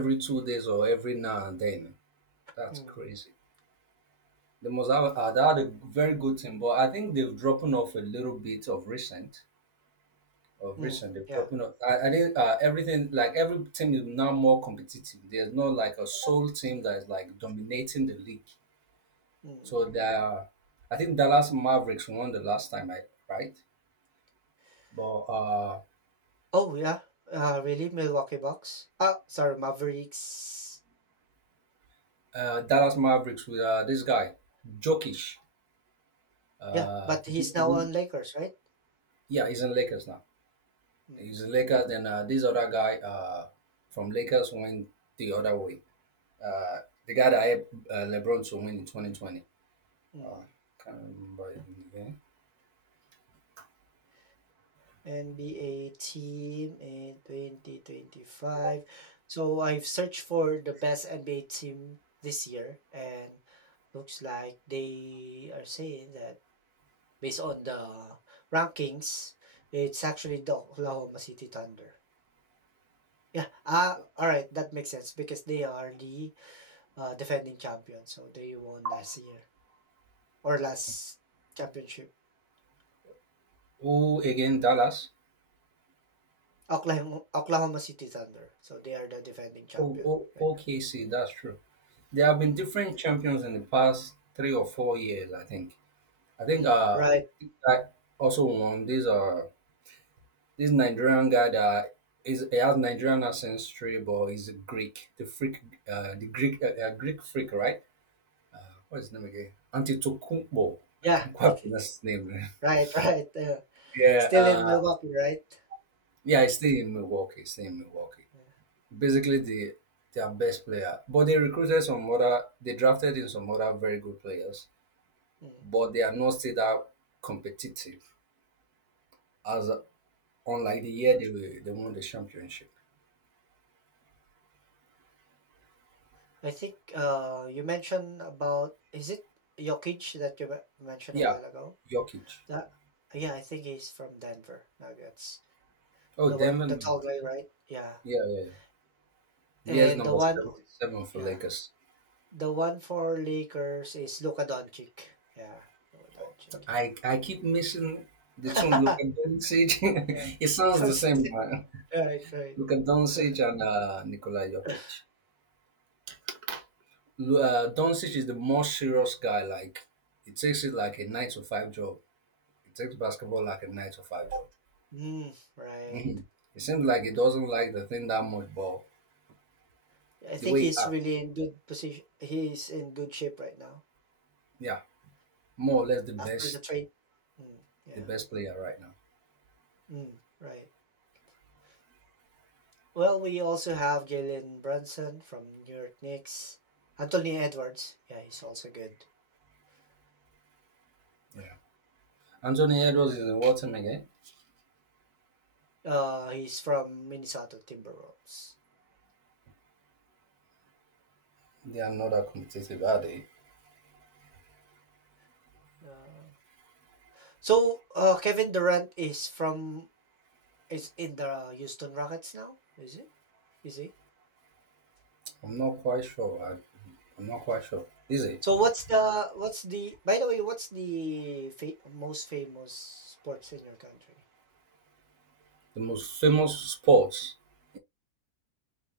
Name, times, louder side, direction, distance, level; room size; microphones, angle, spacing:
voice 1, 0.0-1.9 2.6-3.2 4.6-9.3 10.6-18.4 19.7-20.5 20.9-23.0 23.3-23.5 24.9-25.8 32.3-34.3 34.6-35.4 36.6-37.1 37.4-37.9 39.3-40.2 41.2-43.5 44.0-44.9 45.2-45.8 46.4-46.8 47.1-49.4 50.2-50.4 50.9-52.2 58.6-58.7 78.8-79.0 83.8-85.1 89.8-91.6 92.1-94.1 94.4-95.7 96.4-97.0 97.6-97.9 98.2-99.5 99.9-100.0 100.6-101.9 102.2-107.8 108.5-108.6 108.9-109.5 109.7-110.8 111.4-112.5 113.9-114.8 116.2-118.1 118.9-119.7 120.1-124.6 125.6-126.9 127.2-128.0 129.4-129.8 130.5-132.6 141.1-141.4 141.9-142.4 146.2-146.9 148.0-148.5 149.7-150.5 150.8-151.7 156.2-158.1 158.4-161.8 162.6-165.0 166.1-166.6 167.2-169.7 170.3-172.0 172.8-174.4 175.9-176.2 176.6-178.8 180.4-180.9 184.6-184.8 185.6-186.6 187.9-188.9 201.3-201.5 202.4-204.1 211.6-213.3 225.4-228.4 235.8-237.3, right 3 dB, 75° right, 1.4 m, -28 dB
voice 2, 19.4-19.8 26.5-30.8 36.7-38.5 41.1-41.4 50.1-50.5 55.0-62.0 62.2-63.6 63.9-66.3 67.2-71.9 73.3-79.4 80.4-81.1 81.6-82.1 86.7-89.8 92.5-92.6 96.5-97.2 111.0-111.3 112.6-114.0 114.3-115.4 118.3-118.4 125.4-125.6 136.4-139.2 139.6-141.7 142.5-142.6 143.1-145.4 146.3-147.4 147.7-148.0 149.7-150.4 151.2-151.4 152.3-155.7 158.4-159.0 160.1-160.2 160.7-161.0 161.9-162.5 163.2-163.3 164.6-165.0 174.9-176.0 180.2-183.8 186.2-186.8 187.4-187.6 187.9-188.1 189.9-190.6 193.0-196.5 197.0-198.9 201.4-201.5 205.8-208.0 208.3-208.5 215.8-216.3 217.2-219.9 220.7-223.0 223.6-223.9 228.4-234.0, right 2 dB, 45° right, 0.6 m, -32 dB
4.5 x 2.1 x 3.4 m
omnidirectional pair, 1.7 m